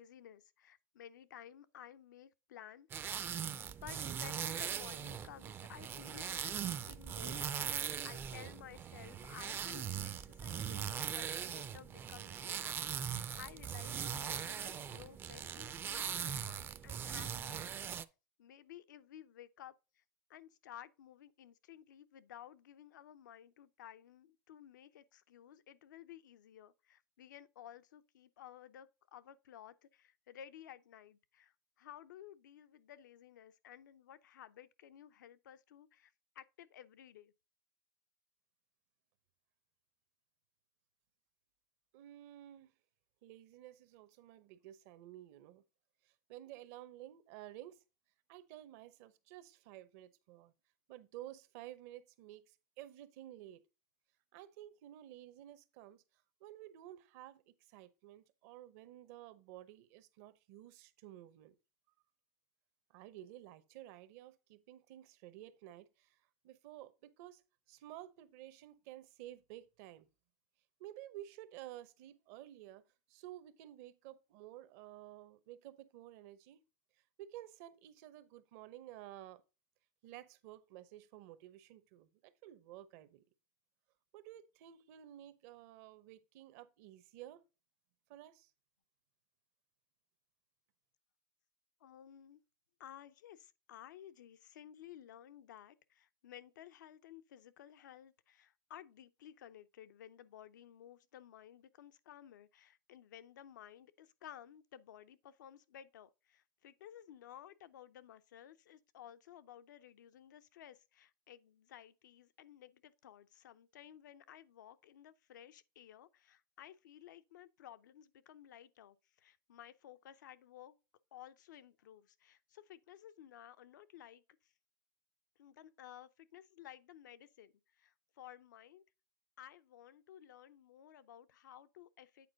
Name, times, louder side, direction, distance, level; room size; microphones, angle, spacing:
voice 1, 0.0-3.2 3.7-17.9 18.4-20.0 20.3-37.3 91.8-92.4 92.8-120.8 121.1-124.5 125.4-128.8 129.4-132.3, left 11 dB, 90° left, 0.6 m, -55 dB
sound 1, 2.9-18.0, right 8 dB, 20° right, 0.4 m, -40 dB
voice 2, 41.9-42.7 43.2-45.6 46.0-47.8 48.3-50.5 50.9-53.6 54.3-56.0 56.4-61.6 62.9-66.2 66.4-67.4 67.7-70.1 70.8-72.8 73.1-76.6 77.2-79.4 80.0-83.2 84.1-87.4 88.1-88.5, right 13 dB, 55° right, 0.8 m, -53 dB
8.5 x 4.4 x 3.9 m
supercardioid pair, 135°, 10 cm